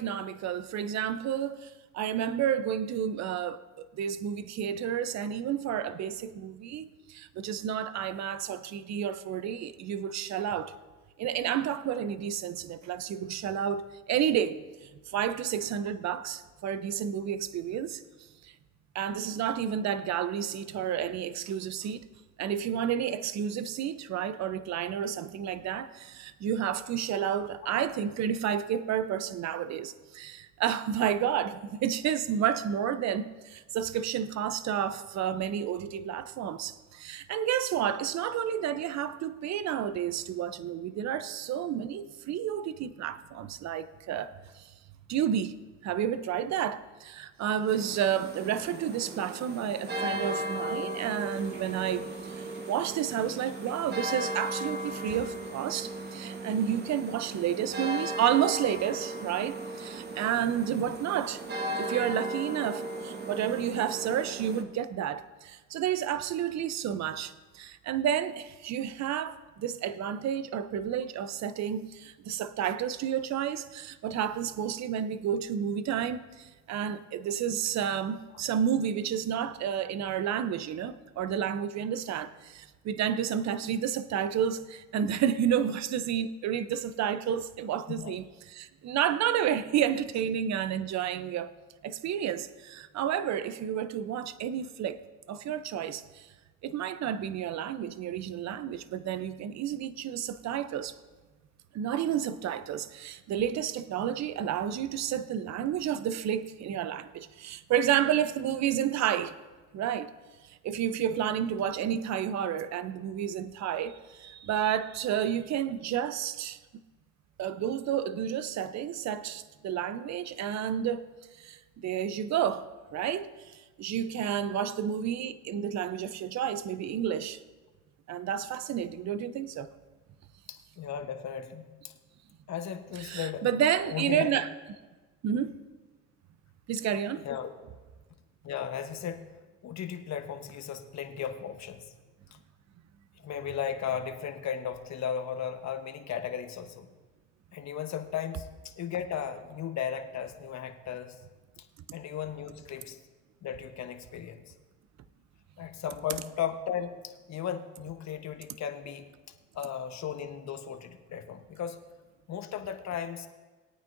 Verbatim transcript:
economical. For example, I remember going to uh, these movie theaters, and even for a basic movie, which is not IMAX or three D or four D, you would shell out. And, and I'm talking about any decent Cineplex, you would shell out any day five to six hundred bucks for a decent movie experience. And this is not even that gallery seat or any exclusive seat. And if you want any exclusive seat, right, or recliner or something like that, you have to shell out, I think, twenty-five k per person nowadays. Oh my God, which is much more than subscription cost of uh, many O T T platforms. And guess what? It's not only that you have to pay nowadays to watch a movie. There are so many free O T T platforms like uh, Tubi. Have you ever tried that? I was uh, referred to this platform by a friend of mine, and when I watched this, I was like, wow, this is absolutely free of cost, and you can watch latest movies, almost latest, right? And whatnot. If you are lucky enough, whatever you have searched, you would get that. So there is absolutely so much. And then you have this advantage or privilege of setting the subtitles to your choice. What happens mostly when we go to movie time, and this is um, some movie which is not uh, in our language, you know, or the language we understand. We tend to sometimes read the subtitles and then, you know, watch the scene, read the subtitles, and watch the scene. Not, not a very entertaining and enjoying uh, experience. However, if you were to watch any flick of your choice, it might not be in your language, in your regional language, but then you can easily choose subtitles. Not even subtitles. The latest technology allows you to set the language of the flick in your language. For example, if the movie is in Thai, right? If, you, if you're planning to watch any Thai horror and the movie is in Thai, but uh, you can just, uh, those, those those settings, set the language, and there you go, right? You can watch the movie in the language of your choice, maybe English. And that's fascinating, don't you think so? Yeah, definitely. As I said, But then, you know, na- Mhm. Please carry on. yeah, yeah, as you said, O T T platforms gives us plenty of options. It may be like a different kind of thriller, horror, or many categories also. And even sometimes you get uh, new directors, new actors, and even new scripts that you can experience. At some point of time, even new creativity can be uh, shown in those O T T platforms because most of the times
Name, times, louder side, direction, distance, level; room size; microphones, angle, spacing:
voice 1, 0.0-3.6 3.9-10.7 11.2-14.6 15.1-18.0 18.4-18.5 18.9-22.0 22.4-44.7 45.1-45.6 45.8-61.4 61.7-91.5 91.8-95.0 95.3-96.3 96.6-100.9 101.7-109.4 109.7-110.1 110.6-116.6 117.4-121.1 121.4-123.3 123.8-127.4 128.1-129.7 133.0-134.5 135.2-135.6 136.7-137.2, right 9 dB, 45° right, 0.8 m, -31 dB
sound 1, 47.7-64.6, right 1 dB, 25° right, 1.4 m, -37 dB
sound 2, 50.9-57.1, right 4 dB, 75° right, 2.9 m, -57 dB
voice 2, 130.5-131.9 132.5-133.5 133.9-134.3 137.2-137.5 138.4-139.3 139.6-141.9 143.2-146.9 147.5-151.2 151.9-153.0 153.4-154.4 155.6-159.1 159.5-161.8 162.3-163.3, left 8 dB, 45° left, 1.2 m, -36 dB
20.5 x 9.0 x 2.7 m
hypercardioid pair, 80°, 39 cm